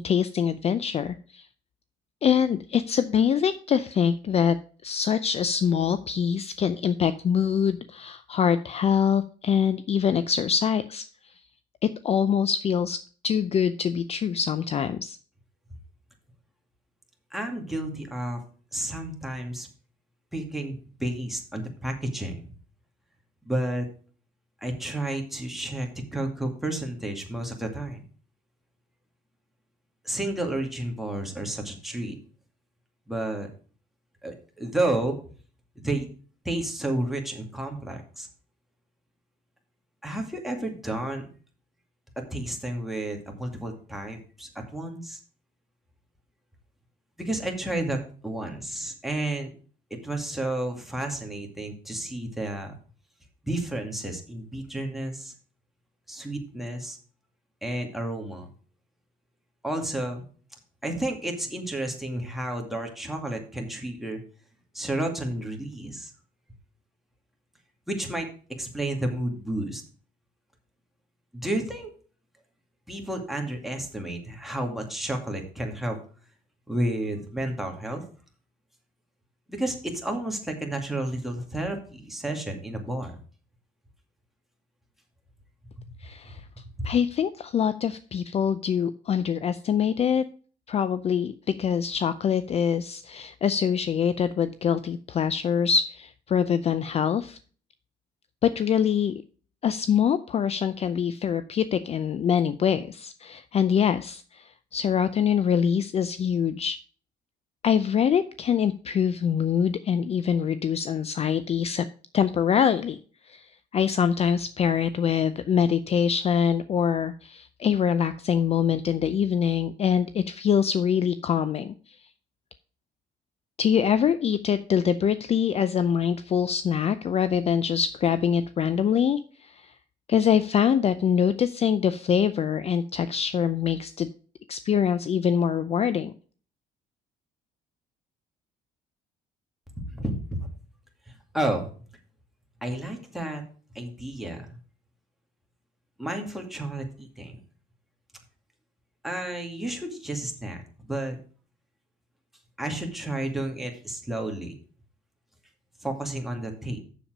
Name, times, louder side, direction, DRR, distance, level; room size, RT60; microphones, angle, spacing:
voice 1, 0.0-1.4 2.2-4.6 4.8-11.1 12.0-13.0 13.2-15.2 86.0-86.4 86.8-90.2 90.7-97.4 98.4-99.2 99.6-104.4 104.7-106.8 107.6-111.9 112.1-113.0 113.3-113.5 113.7-121.7 123.6-129.7 130.1-134.1 134.5-136.1, left 8 dB, 40° left, 13 dB, 0.5 m, -24 dB
voice 2, 17.3-18.4 18.7-19.7 20.3-22.5 23.4-23.9 24.6-28.0 30.0-32.2 33.1-33.5 34.2-35.2 35.8-36.1 36.4-38.3 40.0-41.3 42.3-45.2 47.2-49.5 50.0-52.8 53.4-55.3 56.1-57.0 57.6-58.5 59.6-60.3 60.8-64.2 64.7-66.1 67.9-68.3 68.6-69.8 71.3-71.9 72.9-76.0 76.7-78.0 79.5-83.2 86.8-86.9 139.8-140.5 141.1-141.9 142.6-143.4 143.7-144.6 146.0-147.4 149.0-151.2 152.6-154.6 155.8-156.8, right 1 dB, ahead, 2 dB, 2.1 m, -31 dB
7.2 x 7.0 x 5.0 m, 0.41 s
cardioid pair, 110°, 17 cm